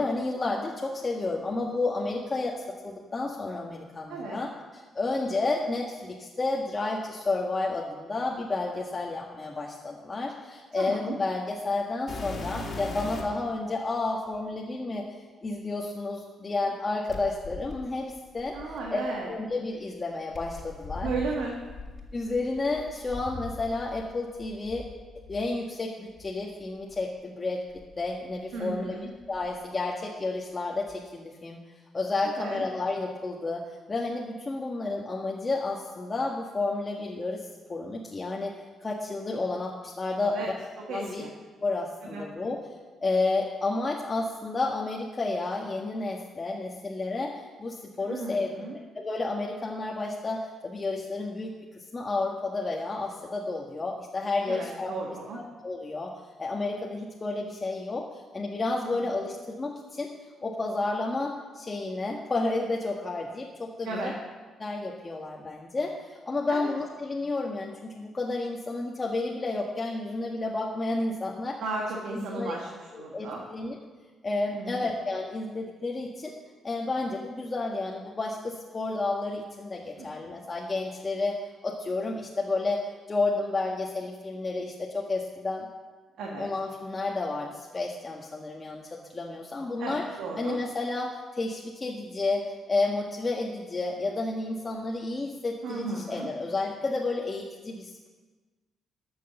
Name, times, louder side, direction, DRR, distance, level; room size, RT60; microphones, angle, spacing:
voice 1, 0.0-4.5 4.9-15.0 15.4-18.6 18.9-19.0 19.3-21.1 22.1-24.8 25.3-27.6 28.0-31.6 31.9-38.6 38.8-40.4 40.9-41.2 41.6-42.6 43.0-48.7 48.9-51.5 51.9-54.9 55.3-56.1 56.4-58.1 58.3-60.1 60.4-64.1 64.6-71.6 72.1-72.6 72.9-73.8 74.2-76.3 76.6-85.7 86.4-90.0 90.4-98.1, left 3 dB, 30° left, -2 dB, 1.4 m, -31 dB
voice 2, 4.1-4.4 10.8-11.2 18.5-19.3 21.0-21.5 28.5-29.1 32.2-32.6 40.2-40.5 40.8-41.3 42.1-42.2 48.0-48.8 54.5-55.4 58.8-59.0 63.8-64.1 66.5-66.7 71.6-73.4 74.5-74.9 80.0-80.4 86.2-86.5 89.8-90.6 95.6-96.3, right 3 dB, 80° right, -2 dB, 1.8 m, -35 dB
incorrectly setting up a microphone, 12.1-13.5 14.3-14.4 17.1-19.2 20.3-24.1 24.3-25.4 26.2-26.3 26.9-27.0 27.7-28.8 29.1-29.6 30.9-31.0, left 3 dB, 50° left, 2.4 m, -40 dB
13.5 x 6.5 x 6.9 m, 1.3 s
cardioid pair, 90°, 0 cm